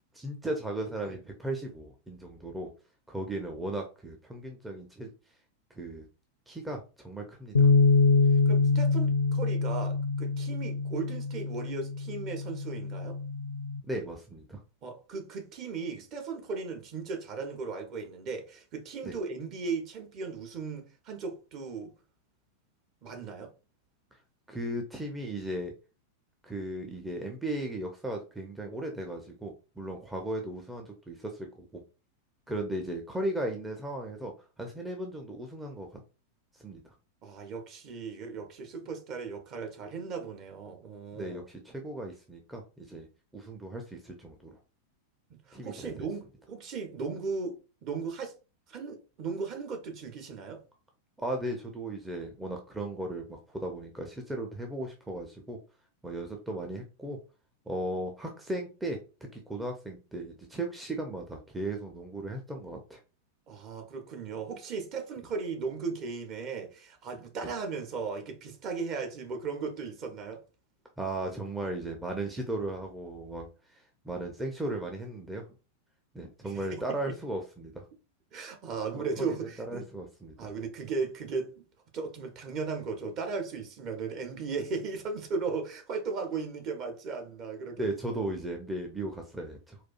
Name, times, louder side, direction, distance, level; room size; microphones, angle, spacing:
voice 1, 0.1-2.7 3.1-5.1 5.7-6.1 6.5-7.7 13.8-14.6 19.0-19.2 24.5-25.7 26.4-31.8 32.5-35.9 36.5-36.9 41.1-43.1 43.3-44.6 45.5-46.1 51.2-55.6 56.0-57.2 57.7-59.0 59.3-63.0 71.0-75.4 76.1-77.8 78.9-79.3 79.7-80.5 87.8-89.8, right 1 dB, 10° right, 0.5 m, -36 dB
sound 1, 7.5-13.8, left 4 dB, 70° left, 0.4 m, -25 dB
voice 2, 8.5-13.2 14.8-21.9 23.0-23.5 37.2-41.4 45.3-48.3 48.7-50.6 63.5-70.4 76.4-77.1 78.3-79.8 80.4-81.5 81.9-87.9, right 4 dB, 40° right, 0.8 m, -36 dB
4.2 x 2.4 x 2.3 m
figure-of-eight pair, 90°, 0 cm